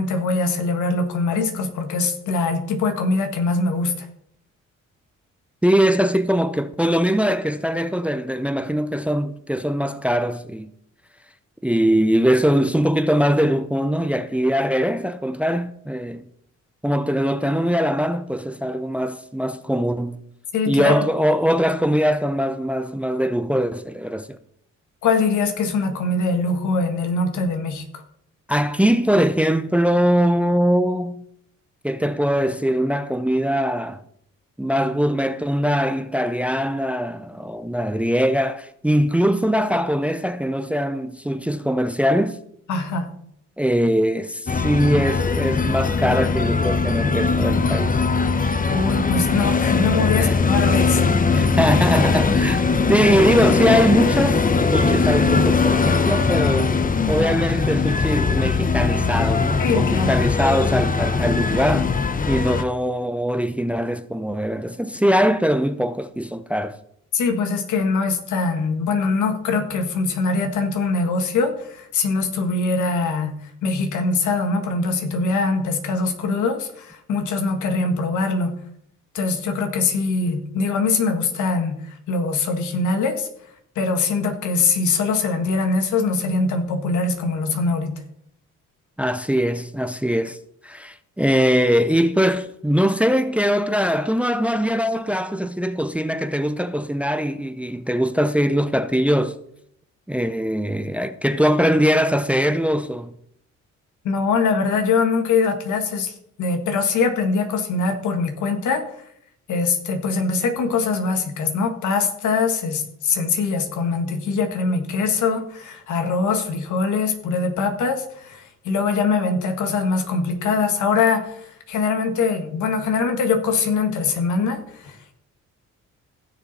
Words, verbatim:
voy a celebrarlo con mariscos porque es la- el tipo de comida que más me gusta. Sí, es así como que, pues lo mismo de que está lejos del, del- me imagino que son, que son más caros y, y eso es un poquito más de lujo, ¿no? Y aquí al revés, al contrario, eh, como te, lo tenemos muy a la mano, pues es algo más, más común. Sí, Y claro. otro, o- otras comidas son más, más, más de lujo de celebración. ¿Cuál dirías que es una comida de lujo en el norte de México? Aquí, por ejemplo, ¿qué te puedo decir? Una comida más gourmet, una italiana o una griega, incluso una japonesa que no sean sushis comerciales, Ajá. eh, sí es, es más cara que yo creo que en el resto del país. Uy, pues no, no me voy a escapar de eso. Sí, digo, sí hay muchos sushis, hay muchos, por ejemplo, pero obviamente sushis mexicanizados, ¿no? Sí, claro. Tropicalizados al, al- al lugar y no originales como deben de ser. Sí hay, pero muy pocos y son caros. Sí, pues es que no es tan, bueno, no creo que funcionaría tanto un negocio si no estuviera mexicanizado, ¿no? Por ejemplo, si tuvieran pescados crudos, muchos no querrían probarlo. Entonces, yo creo que sí, digo, a mí sí me gustan los originales, pero siento que si solo se vendieran esos, no serían tan populares como lo son ahorita. Así es, así es. Eh, y pues no sé qué otra, tú no has, no has llevado clases así de cocina, que te gusta cocinar y, y- y te gusta hacer los platillos, eh, que tú aprendieras a hacerlos o... No, la verdad yo nunca he ido a clases, de- pero sí aprendí a cocinar por mi cuenta. Este, pues empecé con cosas básicas, ¿no? Pastas, es- sencillas, con mantequilla, crema y queso, arroz, frijoles, puré de papas, y luego ya me aventé a cosas más complicadas. Ahora, generalmente, bueno, generalmente yo cocino entre semana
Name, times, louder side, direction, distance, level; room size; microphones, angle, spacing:
voice 1, 0.0-4.1 20.5-21.0 25.0-28.0 42.7-43.1 48.7-51.2 59.6-60.1 67.1-78.6 79.1-83.3 83.7-88.0 104.0-108.8 109.5-125.1, left 4 dB, 75° left, 1.7 m, -22 dB
voice 2, 5.6-10.7 11.6-16.3 16.8-20.2 20.7-24.3 28.5-31.2 31.8-34.0 34.6-42.4 43.6-48.0 50.1-50.3 51.3-54.4 54.7-56.8 57.1-61.9 62.3-66.8 89.0-90.4 90.6-99.4 100.1-103.2, equal, 5° right, 0.6 m, -21 dB
sound 1, 44.5-62.6, left 4 dB, 25° left, 0.9 m, -20 dB
15.0 x 6.8 x 4.2 m
cardioid pair, 90°, 30 cm